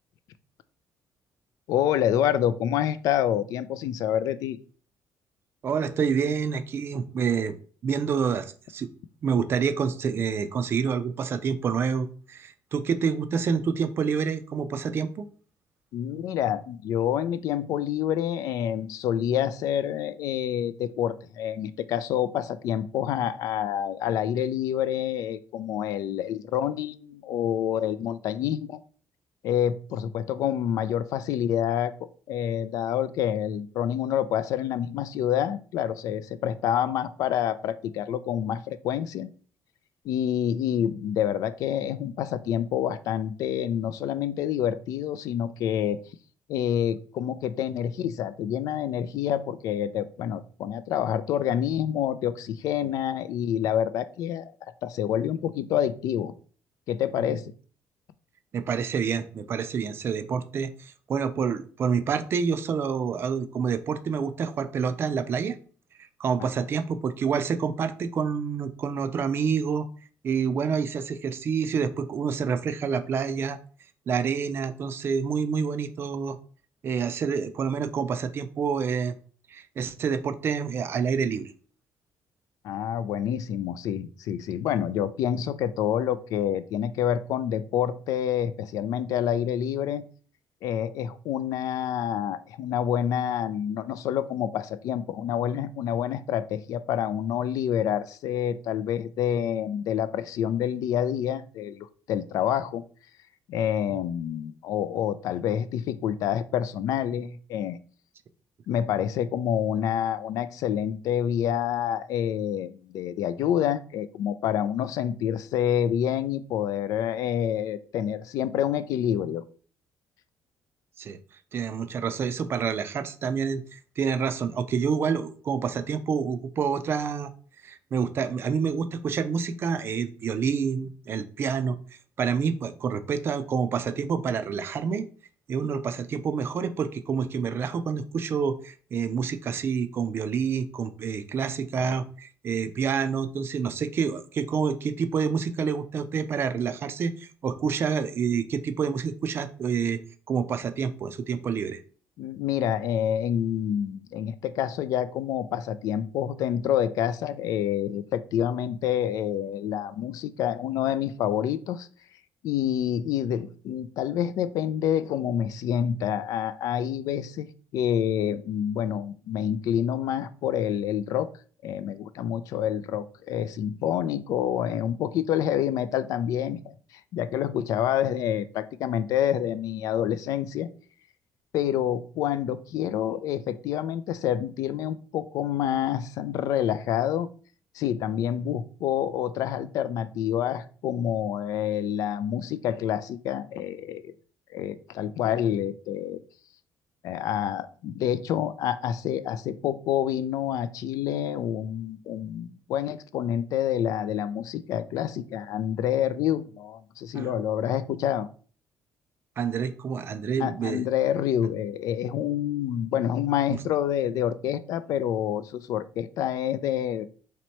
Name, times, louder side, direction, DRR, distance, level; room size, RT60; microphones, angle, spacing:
voice 1, 1.7-4.6 15.9-28.8 29.4-31.9 32.3-39.3 40.1-46.0 46.5-54.4 54.8-56.3 56.9-57.5 82.6-90.0 90.6-102.8 103.5-107.8 108.7-119.4 141.8-142.0 152.2-161.9 162.4-171.3 171.6-176.7 177.1-180.7 181.5-187.3 187.7-194.1 194.5-196.2 197.0-208.3 210.4-217.1, left 10 dB, 75° left, 14 dB, 0.3 m, -27 dB
voice 2, 5.6-7.6 7.8-8.9 9.2-15.3 57.2-57.3 58.5-65.6 66.2-69.9 70.2-73.6 74.1-76.4 76.8-79.1 79.5-81.5 121.0-121.2 121.5-127.3 127.6-131.8 132.2-135.1 135.5-150.0 150.3-151.8 207.1-207.3 209.4-210.8 213.5-213.6, right 6 dB, 45° right, 11 dB, 0.4 m, -28 dB
3.1 x 2.9 x 4.4 m, 0.42 s
cardioid pair, 135°, 6 cm